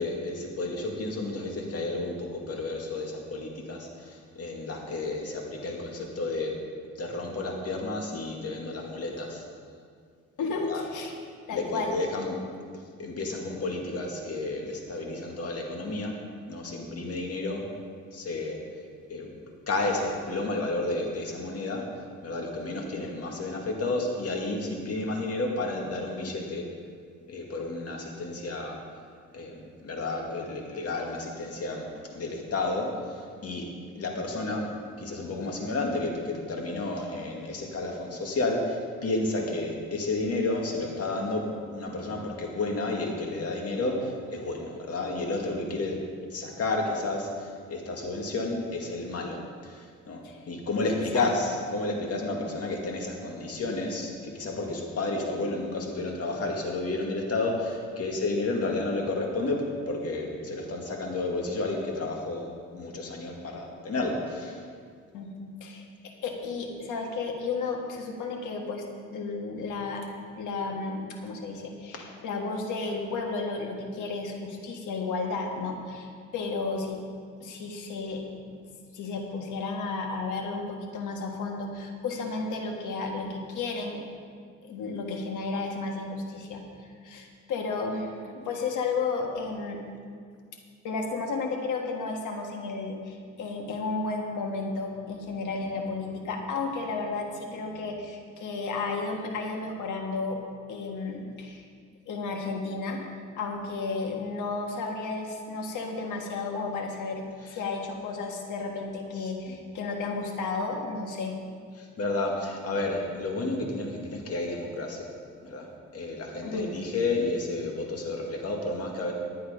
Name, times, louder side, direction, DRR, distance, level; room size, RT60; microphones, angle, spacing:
voice 1, 0.0-6.5 7.0-9.4 10.7-10.8 11.5-12.4 13.0-16.1 16.5-17.6 18.1-18.6 19.1-19.3 19.7-21.8 22.2-26.6 27.3-28.8 29.3-29.5 29.8-31.9 32.1-32.9 33.4-33.6 34.0-34.7 35.0-38.8 39.0-41.4 41.7-46.0 46.3-47.3 47.7-49.4 50.1-50.2 50.5-62.5 62.7-64.6 109.2-109.3 112.0-115.1 115.4-115.7 115.9-119.1, left 2 dB, 50° left, 0 dB, 2.2 m, -31 dB
voice 2, 10.4-11.2 11.5-12.0 50.2-50.4 51.1-51.6 65.1-68.9 69.1-70.1 70.4-77.0 77.4-78.2 78.9-84.0 84.6-89.8 90.8-100.4 100.7-101.6 102.1-103.0 103.4-111.4 116.4-116.7, left 3 dB, 85° left, 2 dB, 1.6 m, -33 dB
11.0 x 9.4 x 5.1 m, 2.1 s
cardioid pair, 90°, 30 cm